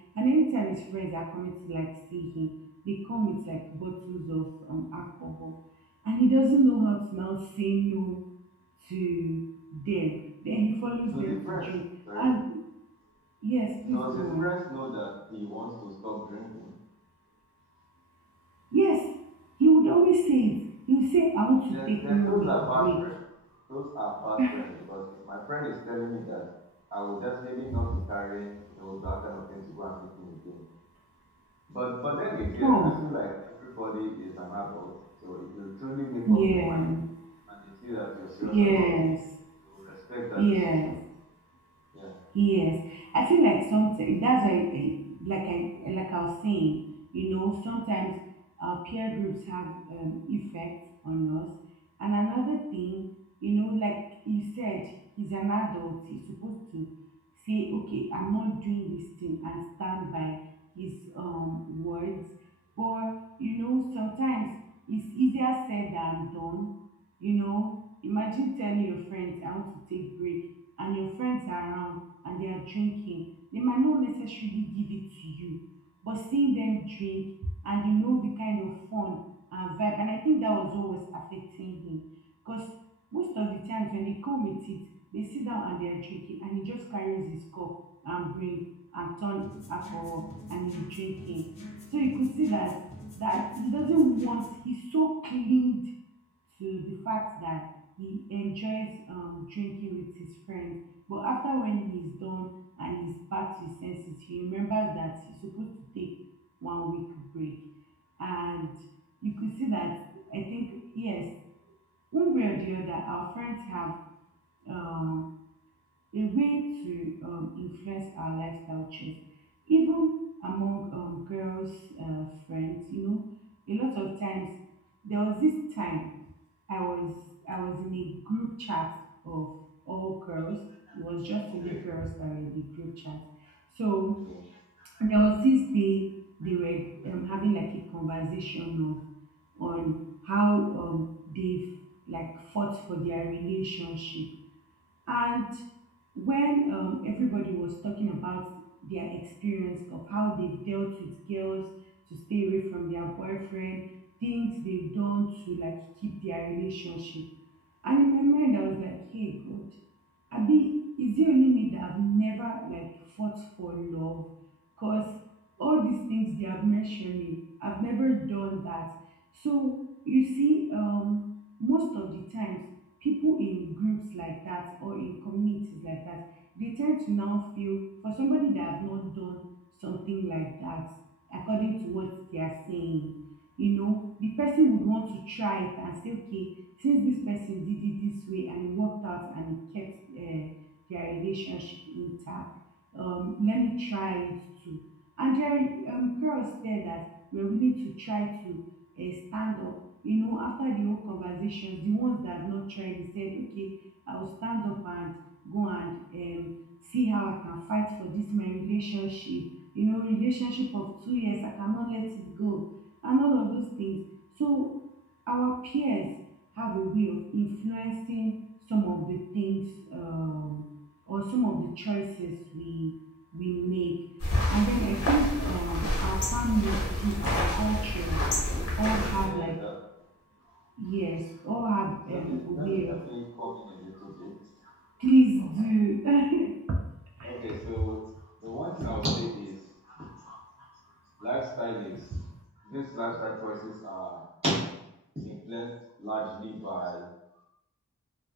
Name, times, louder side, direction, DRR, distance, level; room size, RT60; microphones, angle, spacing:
voice 1, 0.1-2.5 2.8-5.5 6.0-8.2 8.8-9.4 9.7-11.8 12.1-12.6 13.4-14.5 18.7-19.1 19.6-20.6 20.9-23.0 24.4-24.7 27.7-28.0 32.6-33.0 36.3-37.1 38.4-39.2 40.4-41.0 42.3-46.8 47.1-48.2 48.6-50.7 51.0-51.5 52.0-53.0 53.4-54.0 54.3-54.9 55.2-56.9 57.5-60.4 60.8-62.2 62.8-64.5 64.9-66.7 67.2-67.7 68.0-69.6 69.9-70.4 70.8-72.0 72.2-73.2 73.5-75.6 76.0-77.2 77.6-79.2 79.5-82.0 82.5-82.6 83.1-84.8 85.1-87.7 88.0-88.6 88.9-90.2 90.5-91.4 91.9-92.7 93.2-95.8 96.6-97.6 98.0-100.8 101.1-102.5 102.8-105.7 105.9-106.1 106.6-107.5 108.2-108.7 109.2-109.9 110.3-111.3 112.1-114.0 114.7-115.2 116.1-119.1 119.7-120.1 120.4-123.2 123.7-124.5 125.0-126.1 126.7-127.1 127.4-128.9 129.2-129.5 129.9-130.6 130.9-133.2 133.8-134.1 135.0-136.1 136.4-139.0 139.6-140.0 140.2-141.7 142.1-144.3 145.1-145.6 146.2-148.4 148.8-151.6 152.1-153.8 154.2-155.7 156.0-157.2 157.8-159.6 160.3-162.9 163.2-164.3 164.8-165.1 165.6-168.9 169.3-169.7 170.1-171.2 171.6-172.6 173.0-176.2 176.6-179.4 179.8-180.8 181.3-183.1 183.6-186.5 186.8-190.5 190.9-192.4 192.9-194.4 194.6-194.8 195.2-197.0 197.3-198.6 199.0-199.8 200.0-203.7 204.1-205.1 205.4-206.5 206.9-209.5 209.7-212.6 213.0-214.0 214.4-214.7 215.3-216.1 216.6-218.4 218.7-220.6 221.1-222.9 223.3-224.0 224.5-228.2 228.8-229.6 230.8-233.0 235.0-236.8 237.2-237.4 238.8-238.9, right 3 dB, 75° right, 0 dB, 0.3 m, -29 dB
voice 2, 11.0-11.7 12.1-12.3 13.8-16.7 21.7-23.1 23.7-26.4 26.9-30.6 31.7-34.9 35.2-36.9 37.5-39.1 39.7-40.4 40.8-40.9 41.9-42.1 130.9-131.0 131.5-131.8 133.4-133.5 134.2-134.4 134.8-134.9 228.1-228.7 229.1-230.0 230.4-230.9 232.1-234.3 234.6-234.7 235.4-235.7 237.2-239.5 239.8-240.9 241.2-242.3 242.6-244.5 245.1-245.7 246.0-247.0, equal, 30° right, -8 dB, 1.1 m, -35 dB
sound 1, 89.4-94.6, left 1 dB, 30° left, 0.4 m, -45 dB
sound 2, 224.2-229.3, left 1 dB, 75° left, 0.7 m, -29 dB
2.4 x 2.1 x 2.4 m, 0.82 s
head